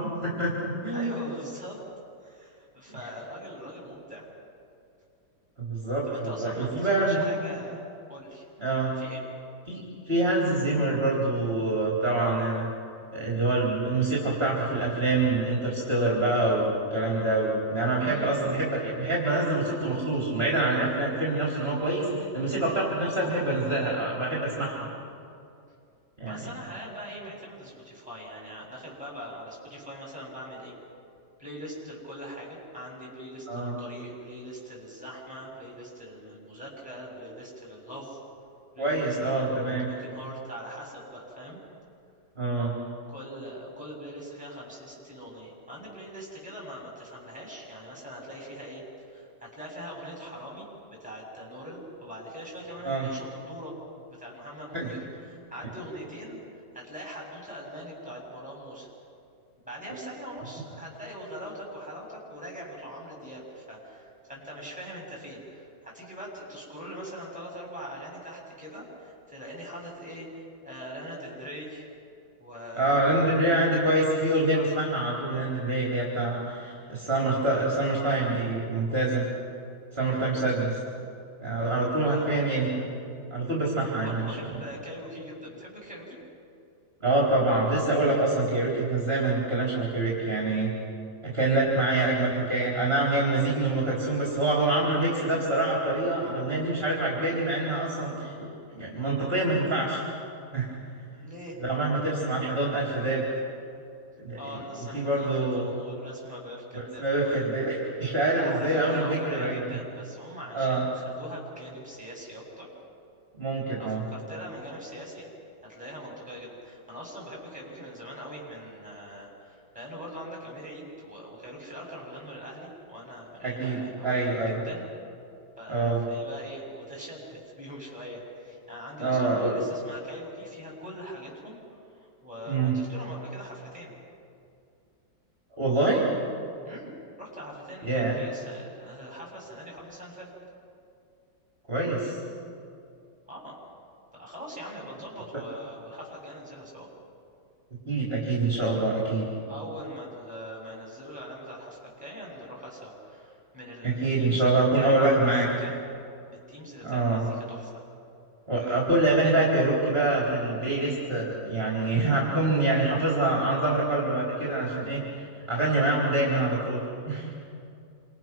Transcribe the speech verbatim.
ايوه بالظبط. فالراجل راجل ممتع. طب بالظبط. انت اصلا ما لكن في بتسمعش بقى حاجه؟ قول لي. في اه ايه؟ في في هانز زيمر برضو طبعا، اللي هو الموسيقى بتاعته في الافلام انترستيلر بقى والكلام ده. يعني انا بحب اصلا بحب بحب انزل موسيقته مخصوص، وبعيدا عن الافلام الفيلم نفسه ان هو كويس، الموسيقى بتاعته نفسها بحب انزلها، بحب اسمعها بس انا يعني. حاليا بقى ايه معتمد سبوتيفاي، يعني داخل بقى, بقى على سبوتيفاي مثلا بعمل ايه، بلاي ليست لكل حاجه. عندي بلاي ليست اه للطريق، بلاي ليست للزحمه، بلاي ليست للمذاكره، بلاي ليست للطبخ، بلاي كويس، ليست اه تمام. للبروكن هارت، على حسب بقى فاهم. اه كل كل بلاي ليست فيها خمسين ستين اغنيه. عندي بلاي ليست كده ما, ما تفهمهاش، يعني مثلا هتلاقي فيها ايه، هتلاقي فيها اغنيه حرامي بتاعت نورل، وبعد كده شويه كمان هتلاقي اه شطوره بتاعت محمد منير. عدي اغنيتين هتلاقي حدوته الماني بتاعت مروان موسى. بعدها بثانيه ونص هتلاقي وغلاوتك وحلاوتك وراجع بتوع عمرو دياب. ف... فانت مش فاهم انت فين. هتيجي بقى ت- تسكرول مثلا تلات اربع اغاني تحت كده، تلاقيني حاطط ايه، آه لانا ديل ري و اه لاند ري عندي كويس، في اغنيه بسمعها على طول لاند ري اللي هي بتاع السمر سمر تايم، دي ممتازه. سمر تايم سادنس، على طول حرفيا يعني، على طول بسمعها برضه يعني مش. بحب كايروكي جدا. بتحب كايروكي؟ اه طبعا، لسه اقول لك اصلا كايروكي، انت ازاي ما نتكلمش على كايروكي يعني. كان لك معايا اجمل حكايه، انا هي مزيج من ام كلثوم، بس هو هو عامل الميكس ده بصراحه بطريقه، الاغنيه دي مش عارف عجباني مع انها اصلا يعني منطقيا ما تنفعش. ليه؟ لو مهما ترسم على الحيطان الف باب. اه لسه وفي برضو حيطان والرسمة باب كداب. اسمها باب كداب. مش عارف على ازاي فكرة عامل ميكس واقعية رهيب. جدا، بس هم علشان اه خدوها بجانب سياسي أكتر. ممكن لو اه. فكرت لها من جانب سياسي هتلاقيها منطقية جدا. أنا أصلا بحب كايروكي من زمان قوي، من آه، لأنه برضو عندك أمير عيد و- وكايروكي في الأول كانوا بيغنوا للأهلي، وأنا من عيلة اكيد أهلاوية ايوه ايوه. جدا. ف- اه فتلاقيني بقى إيه متشبث بيهم شوية. يعني عندي أصلا بلاي اه. ليست اسمها كايروكي فيها كل حاجاتهم. و... وحضرت لهم قبل كده حفلتين. والله. امم رحت حفلتين ياه. كايروكي الس... حفلة السنة دي وحفلة السنة اللي فاتت. كويس. اه خلاص يا عم يبقى نظبط و... والحفلة الجاية ننزلها سوا. اكيد اكيد ان شاء الله اكيد. أول ما ال... ما ينزلوا الإعلان بتاع الحفلة الجاية نروحها سوا. من اكيد ان التيمز شاء الله اللي هكون اول بتعمل واحد معاك. مزيكا، من التيمز اللي بتعمل اه مزيكا تحفة. كل اغاني بقى كايروكي بقى في البلاي ليست يعني. هكون يعني حافظها عن ظهر قلب بعد كده، عشان ايه اغني معاهم دايما على طول.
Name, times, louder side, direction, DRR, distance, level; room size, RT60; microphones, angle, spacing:
voice 1, 0.0-1.1 2.9-3.0 5.6-7.2 8.6-9.0 9.7-12.6 13.1-24.8 26.2-26.4 33.5-33.7 38.8-39.9 42.4-42.7 52.8-53.1 54.7-54.9 72.7-79.2 79.9-80.8 81.4-82.9 83.3-84.3 87.0-90.7 91.2-98.3 98.7-100.0 100.5-100.7 101.6-103.2 104.2-104.6 104.9-105.7 106.7-109.6 110.5-110.8 113.3-114.0 123.4-124.6 125.7-126.0 129.0-129.5 132.5-132.7 135.6-136.0 137.8-138.2 141.7-142.1 147.7-149.3 153.8-155.5 156.8-157.3 158.5-165.0 165.5-167.3, right 2 dB, 35° right, -5 dB, 4.3 m, -26 dB
voice 2, 0.9-1.8 2.2-4.3 6.0-7.8 8.1-8.5 8.9-9.2 18.0-18.3 26.2-30.8 31.4-38.2 38.8-41.6 43.1-53.7 54.2-58.9 59.6-71.9 72.4-73.4 80.0-80.3 82.0-82.3 83.9-86.2 101.1-101.6 104.4-107.5 108.3-112.7 113.8-115.3 115.6-124.9 125.6-133.9 136.6-140.3 143.3-143.6 144.1-146.9 149.4-155.7 156.3-157.7 158.5-158.8, equal, 5° right, -3 dB, 7.3 m, -42 dB
28.0 x 28.0 x 6.1 m, 2.5 s
omnidirectional pair, 1.8 m